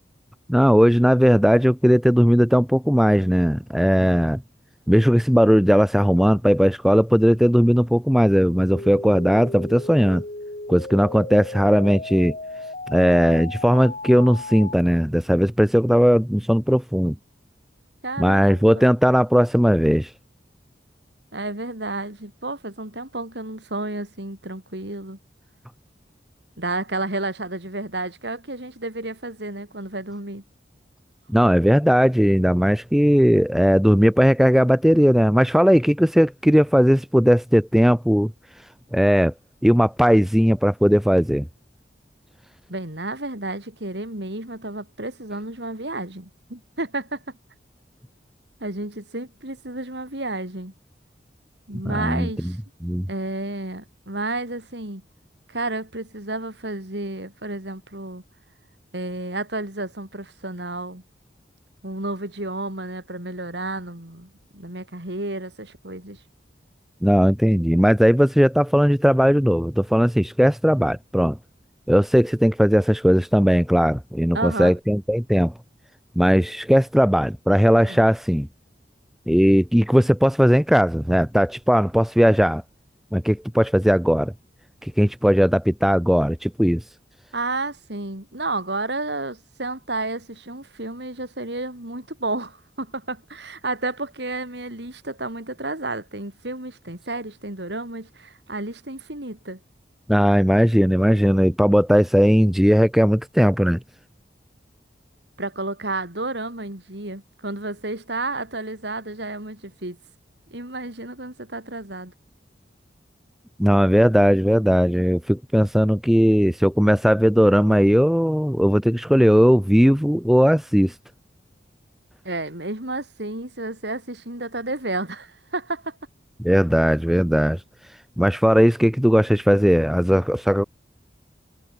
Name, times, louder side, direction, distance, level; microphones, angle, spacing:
voice 1, 0.5-4.4 4.9-10.2 10.7-12.3 12.9-17.1 18.2-20.1 31.3-38.3 38.9-39.3 39.6-41.5 51.9-52.3 52.8-53.1 67.0-71.4 71.9-75.5 76.2-78.5 79.3-82.6 83.1-84.3 84.8-86.8 100.1-103.8 113.6-120.9 126.4-127.6 128.2-130.6, equal, ahead, 0.5 m, -18 dB
sound 1, 8.7-14.7, left 2 dB, 45° left, 1.6 m, -35 dB
voice 2, 18.0-18.8 21.3-25.2 26.6-30.4 42.7-47.2 48.6-50.7 51.7-52.6 53.1-55.0 55.5-58.2 58.9-61.0 61.8-66.2 74.3-74.8 77.7-78.0 87.3-99.6 105.4-110.0 110.5-112.1 122.2-126.0, right 2 dB, 70° right, 4.1 m, -31 dB
head